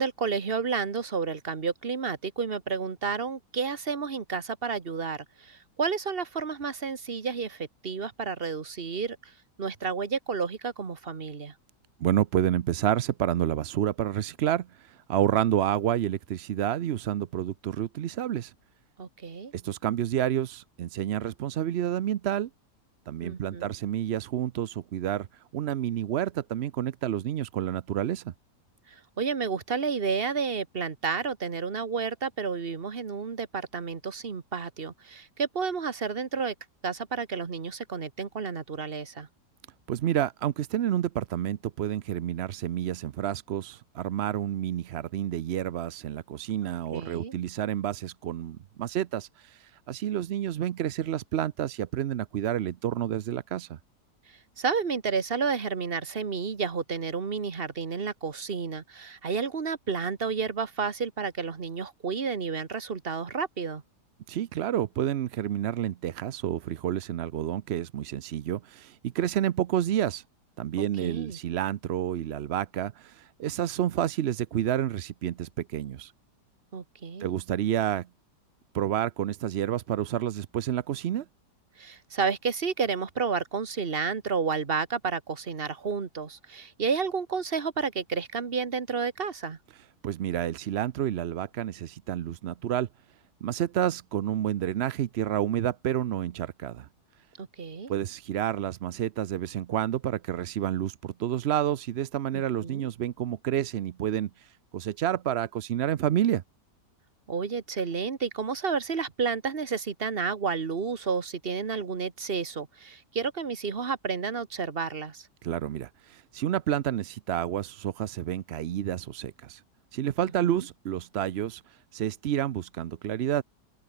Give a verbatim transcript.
del colegio hablando sobre el cambio climático y me preguntaron qué hacemos en casa para ayudar. ¿Cuáles son las formas más sencillas y efectivas para reducir nuestra huella ecológica como familia? Bueno, pueden empezar separando la basura para reciclar, ahorrando agua y electricidad y usando productos reutilizables. Ok. Estos cambios diarios enseñan responsabilidad ambiental. También Ujú. plantar semillas juntos o cuidar una mini huerta también conecta a los niños con la naturaleza. Oye, me gusta la idea de plantar o tener una huerta, pero vivimos en un departamento sin patio. ¿Qué podemos hacer dentro de casa para que los niños se conecten con la naturaleza? Pues mira, aunque estén en un departamento, pueden germinar semillas en frascos, armar un mini jardín de hierbas en la cocina o Ok. reutilizar envases con macetas. Así los niños ven crecer las plantas y aprenden a cuidar el entorno desde la casa. ¿Sabes? Me interesa lo de germinar semillas o tener un mini jardín en la cocina. ¿Hay alguna planta o hierba fácil para que los niños cuiden y vean resultados rápidos? Sí, claro, pueden germinar lentejas o frijoles en algodón, que es muy sencillo, y crecen en pocos días. También Ok. el cilantro y la albahaca, esas son fáciles de cuidar en recipientes pequeños. Ok. ¿Te gustaría probar con estas hierbas para usarlas después en la cocina? ¿Sabes que sí? Queremos probar con cilantro o albahaca para cocinar juntos. ¿Y hay algún consejo para que crezcan bien dentro de casa? Pues mira, el cilantro y la albahaca necesitan luz natural, macetas con un buen drenaje y tierra húmeda, pero no encharcada. Ok. Puedes girar las macetas de vez en cuando para que reciban luz por todos lados y de esta manera los Ujú. niños ven cómo crecen y pueden cosechar para cocinar en familia. Oye, excelente. ¿Y cómo saber si las plantas necesitan agua, luz o si tienen algún exceso? Quiero que mis hijos aprendan a observarlas. Claro, mira, si una planta necesita agua, sus hojas se ven caídas o secas. Si le falta Ujú. luz, los tallos se estiran buscando claridad.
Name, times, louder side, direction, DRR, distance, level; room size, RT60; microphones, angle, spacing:
voice 1, 0.0-9.3 9.6-11.5 19.0-19.5 23.2-23.7 28.9-36.5 36.8-39.3 46.6-47.3 54.6-63.8 71.0-71.4 76.7-77.4 81.8-89.6 97.4-97.9 102.3-102.9 107.3-115.3 120.2-120.6, right 5 dB, 35° right, 1.5 m, -31 dB
voice 2, 12.0-18.5 19.5-22.5 23.1-25.3 25.5-28.3 39.9-49.6 49.9-53.8 64.3-70.2 70.6-76.1 77.2-78.1 78.7-81.3 90.0-92.9 93.4-96.9 97.9-104.3 104.7-106.4 115.4-119.6 119.9-121.6 121.9-123.4, right 11 dB, 70° right, 0.6 m, -29 dB
open air
omnidirectional pair, 1.8 m